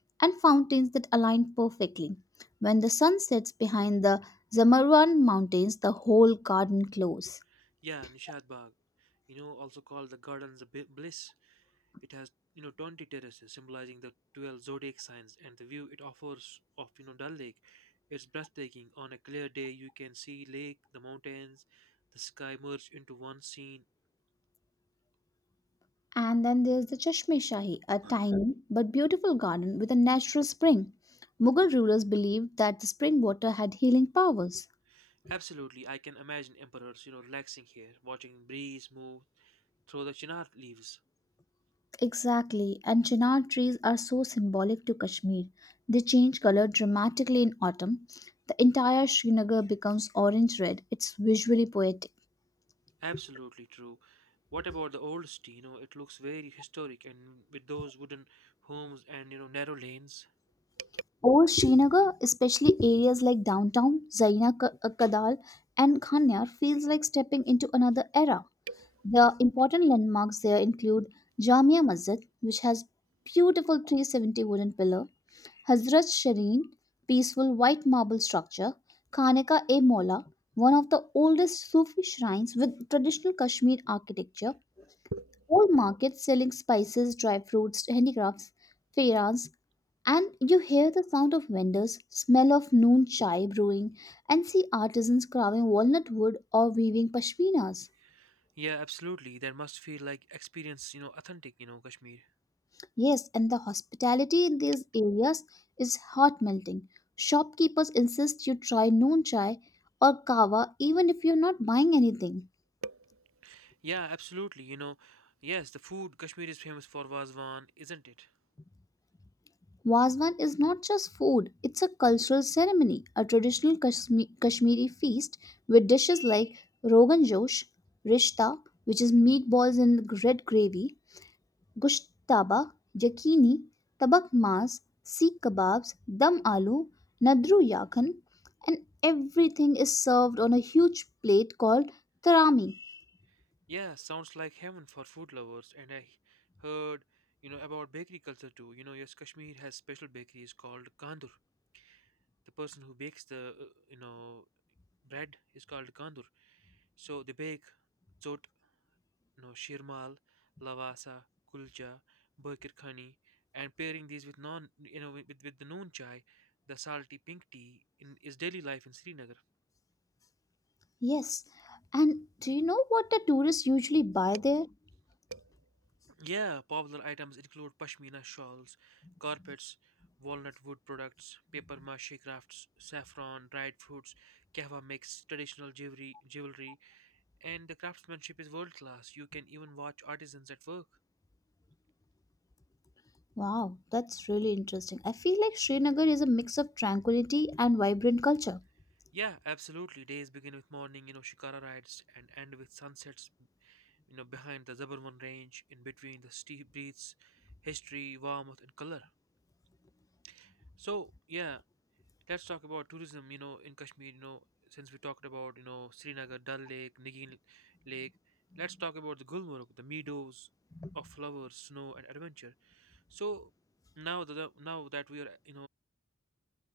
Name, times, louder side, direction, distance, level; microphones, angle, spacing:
voice 1, 0.2-2.2 2.6-7.4 26.2-30.9 31.4-34.6 42.0-45.5 45.9-48.1 48.6-52.0 61.2-68.4 69.1-71.1 71.4-72.8 73.3-75.1 75.7-76.7 77.1-78.7 79.1-80.2 80.6-84.5 85.5-88.5 89.0-89.5 90.0-97.9 103.0-105.4 105.8-106.9 107.2-109.6 110.0-112.5 119.8-127.6 128.0-128.6 128.9-130.9 131.8-132.0 132.3-133.7 134.0-134.8 135.1-136.9 137.2-138.2 138.6-141.9 142.2-143.0 171.0-171.4 171.9-174.6 193.4-198.6 220.8-220.9, left 2 dB, 15° left, 0.4 m, -26 dB
voice 2, 7.5-8.7 9.0-11.6 12.1-12.3 12.6-23.8 28.0-28.3 34.9-39.6 39.9-41.0 53.0-60.3 60.8-60.9 68.7-69.1 85.1-85.5 98.0-102.3 104.7-104.8 112.8-118.3 143.7-147.0 147.4-151.4 151.7-152.1 152.6-154.4 155.1-156.7 157.0-157.8 158.2-158.4 159.4-160.2 160.6-161.3 161.5-169.4 174.3-174.4 175.3-175.5 176.2-179.8 180.2-187.1 187.4-190.8 199.1-203.3 203.6-209.1 210.2-210.5 210.8-211.6 212.3-214.4 214.7-218.1 218.6-220.5 220.9-223.5 224.0-225.7, right 4 dB, 85° right, 3.9 m, -42 dB
head